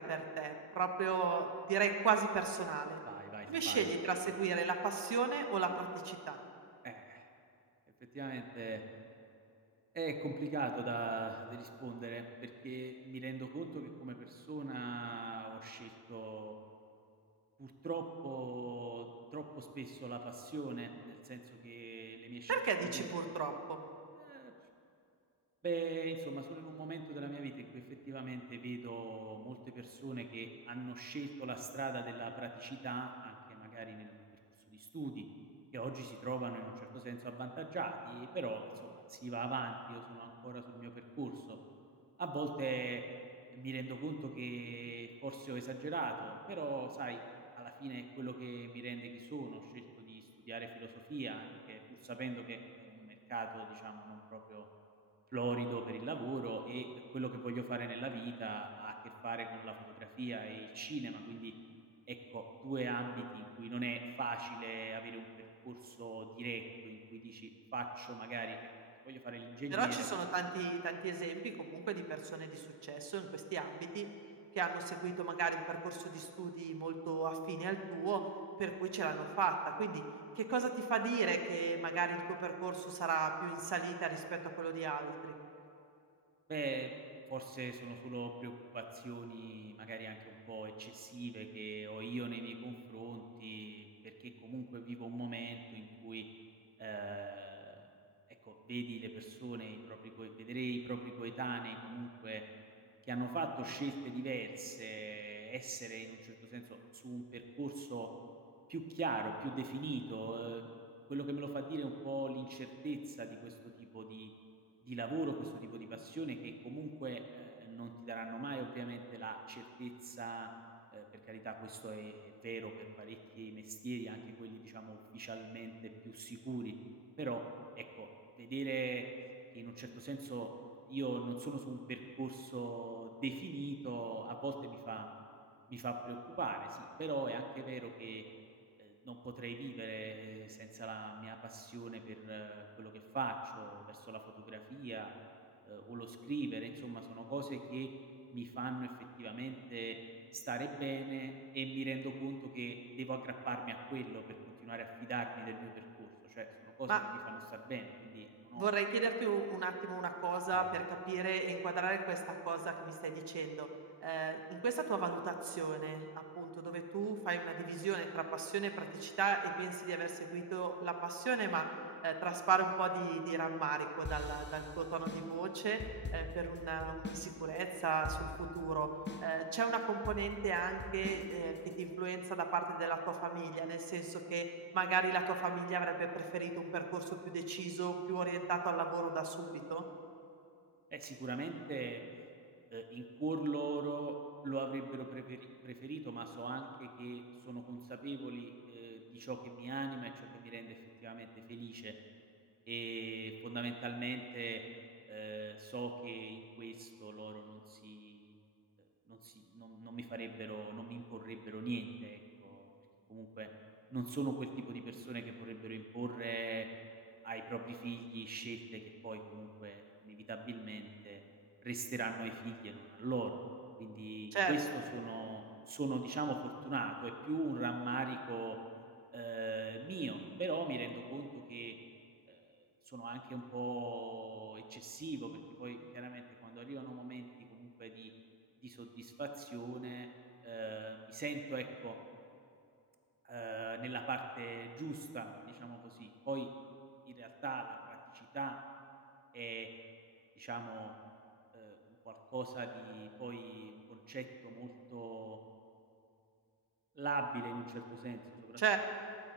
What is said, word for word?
per te, proprio direi quasi personale. Vai, vai, Come vai. scegli tra seguire la passione o la praticità? Eh, effettivamente è complicato da da rispondere perché mi rendo conto che come persona ho scelto purtroppo troppo spesso la passione, nel senso che le mie Perché dici scelte purtroppo? eh, beh, insomma sono in un momento della mia vita in cui effettivamente vedo molte persone che hanno scelto la strada della praticità, anche magari nel percorso di studi, che oggi si trovano in un certo senso avvantaggiati, però insomma si va avanti, io sono ancora sul mio percorso. A volte mi rendo conto che forse ho esagerato, però sai, alla fine è quello che mi rende chi sono. Ho scelto di studiare filosofia, anche pur sapendo che è un mercato, diciamo, non proprio florido per il lavoro e quello che voglio fare nella vita ha a che fare con la fotografia e il cinema, quindi ecco, due ambiti in cui non è facile avere un percorso diretto, in cui dici: "Faccio magari ecco, se voglio fare Però ci l'ingegnere". sono tanti tanti esempi comunque di persone di successo in questi ambiti, che hanno seguito magari un percorso di studi molto affine al tuo, per cui ce l'hanno fatta. Quindi che cosa ti fa dire che magari il tuo percorso sarà più in salita rispetto a quello di altri? Beh, forse sono solo preoccupazioni magari anche un po' eccessive che ho io nei miei confronti, perché comunque vivo un momento in cui, ehm, ecco, vedi le persone, i propri coe vedere i propri coetanei comunque che hanno fatto scelte diverse, essere in un certo senso su un percorso più chiaro, più definito, ehm, quello che me lo fa dire è un po' l'incertezza di questo tipo di di lavoro, questo tipo di passione che comunque, ehm, non ti daranno mai ovviamente la certezza, ehm, per carità questo è vero per parecchi mestieri, anche quelli diciamo ufficialmente più sicuri, però ecco, vedere che in un certo senso io non sono su un percorso definito, a volte mi fa mi fa preoccupare, sì, però è anche vero che, ehm, non potrei vivere senza la mia passione per eh, quello che faccio, verso la fotografia, ehm, o lo scrivere, insomma sono cose che mi fanno effettivamente stare bene e mi rendo conto che devo aggrapparmi a quello per continuare a fidarmi del mio percorso, cioè sono cose che mi Ma fanno star bene, quindi non ho vorrei chiederti u un attimo una cosa per capire e inquadrare questa cosa che mi stai dicendo. Ehm, in questa tua valutazione, appunto, dove tu fai una divisione tra passione e praticità e pensi di aver seguito la passione, ma, ehm, traspare un po' di di rammarico dal dal tuo tono di voce, ehm, per una insicurezza sul futuro, ehm, c'è una componente anche, ehm, che ti influenza da parte della tua famiglia? Nel senso che magari la tua famiglia avrebbe preferito un percorso più deciso, più orientato al lavoro da subito? Eh, sicuramente, ehm, in cuor loro lo avrebbero preferi preferito, ma so anche che sono consapevoli, ehm, di ciò che mi anima e ciò che mi rende effettivamente felice e fondamentalmente, ehm, so che in questo loro non si ehm, non si non non mi farebbero non mi imporrebbero niente, ecco, perché comunque non sono quel tipo di persone che vorrebbero imporre ai propri figli scelte che poi comunque inevitabilmente resteranno ai figli e non a loro. Quindi in Certo. questo sono sono diciamo fortunato, è più un rammarico, ehm, mio, però mi rendo conto che, ehm, sono anche un po' eccessivo, perché poi chiaramente quando arrivano momenti comunque di di soddisfazione, ehm, mi sento ecco ehm, nella parte giusta, diciamo così. Poi in realtà la praticità è, diciamo, ehm, un qualcosa di poi un concetto molto labile in un certo senso, sopra Cer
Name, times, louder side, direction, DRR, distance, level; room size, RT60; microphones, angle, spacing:
voice 1, 0.1-3.0 3.5-6.4 22.5-23.8 69.7-74.1 74.6-78.2 78.6-80.0 80.4-85.3 156.9-157.0 158.6-163.7 164.0-171.7 172.0-175.8 176.1-178.9 179.2-184.5 184.7-189.8 224.3-224.5 258.6-258.8, right 5 dB, 70° right, 6 dB, 0.6 m, -36 dB
voice 2, 3.0-3.9 6.8-7.3 8.1-8.8 9.9-16.5 17.6-22.5 22.8-23.1 24.2-24.5 25.6-34.2 34.7-35.2 35.7-41.6 42.2-43.0 43.5-47.2 47.6-54.7 55.3-58.9 59.2-61.5 62.1-65.3 65.6-68.6 69.0-70.1 86.5-86.9 87.3-94.1 94.4-96.2 96.8-97.9 98.4-102.4 103.1-108.1 108.7-110.6 111.1-114.3 114.8-120.5 120.9-125.7 126.0-126.7 127.2-127.4 127.8-128.1 128.4-129.0 129.5-130.5 130.9-135.1 135.7-138.2 138.8-145.1 145.6-147.9 148.3-150.0 150.3-154.4 154.6-158.7 160.5-160.9 190.9-192.0 192.7-194.1 194.4-195.4 195.6-200.8 201.0-201.9 202.7-204.6 205.1-208.3 209.1-212.7 213.1-213.5 213.9-216.7 217.2-221.2 221.6-223.4 223.8-228.6 229.1-231.8 232.3-238.1 238.6-240.1 240.4-242.0 243.2-246.5 247.1-248.6 249.3-249.7 250.4-250.9 251.5-251.8 252.0-255.4 257.0-258.6, right 3 dB, 20° right, 6 dB, 0.6 m, -42 dB
sound 1, 174.0-177.3 177.6-177.7 178.0-178.6 179.1-179.6 180.0-181.8, left 3 dB, 25° left, 0.5 m, -44 dB
9.1 x 6.9 x 4.3 m, 2.5 s
wide cardioid pair, 60°, 43 cm